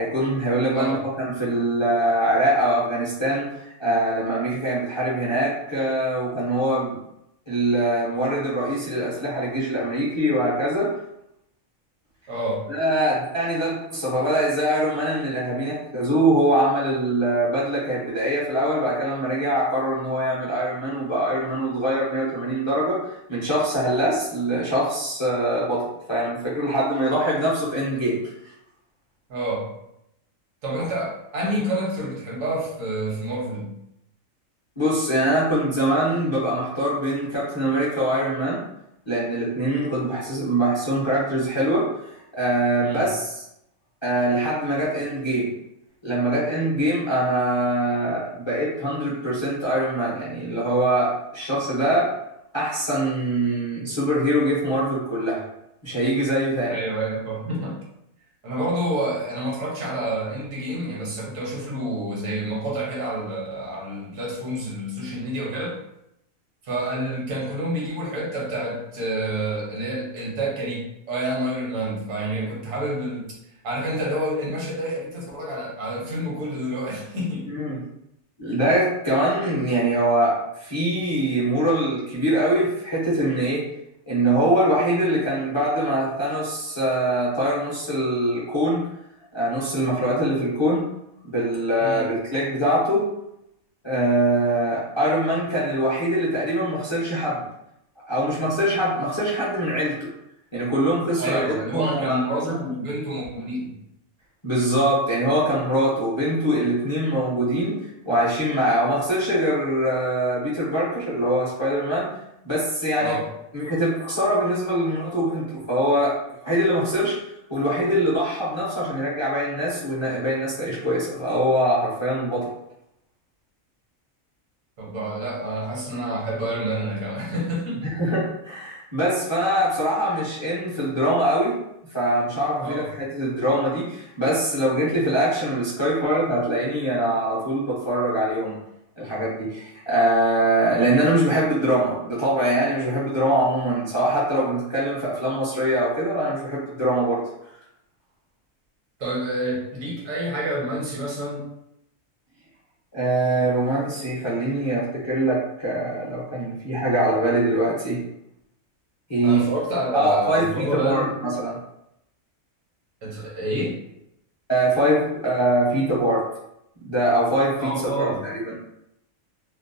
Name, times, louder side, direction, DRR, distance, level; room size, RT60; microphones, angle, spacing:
voice 1, 0.0-7.0 7.5-10.9 12.7-28.2 34.8-38.6 39.1-41.9 42.3-43.4 44.0-45.5 46.0-52.1 52.5-55.4 55.8-56.8 77.5-77.8 78.4-83.6 84.1-88.8 89.3-90.9 91.2-93.0 93.8-97.4 98.1-100.0 100.5-101.5 101.7-102.6 104.4-107.8 108.1-112.1 112.4-113.2 113.5-117.1 117.5-122.5 127.8-131.5 131.9-138.6 139.0-147.2 152.9-158.0 159.1-159.4 159.9-161.5 164.5-166.2 166.8-167.7 168.0-168.6, right 1 dB, 30° left, -7 dB, 0.5 m, -23 dB
voice 2, 0.7-1.0 12.3-12.7 29.3-29.7 30.6-33.7 42.8-43.1 56.6-57.8 58.4-65.8 66.6-73.3 73.6-77.5 91.8-92.1 101.2-103.8 113.0-113.3 124.8-128.0 132.6-132.9 149.0-151.5 159.2-161.1 163.0-163.8 167.6-168.2, right 1 dB, 75° right, -3 dB, 1.2 m, -28 dB
2.8 x 2.0 x 2.5 m, 0.80 s
omnidirectional pair, 1.4 m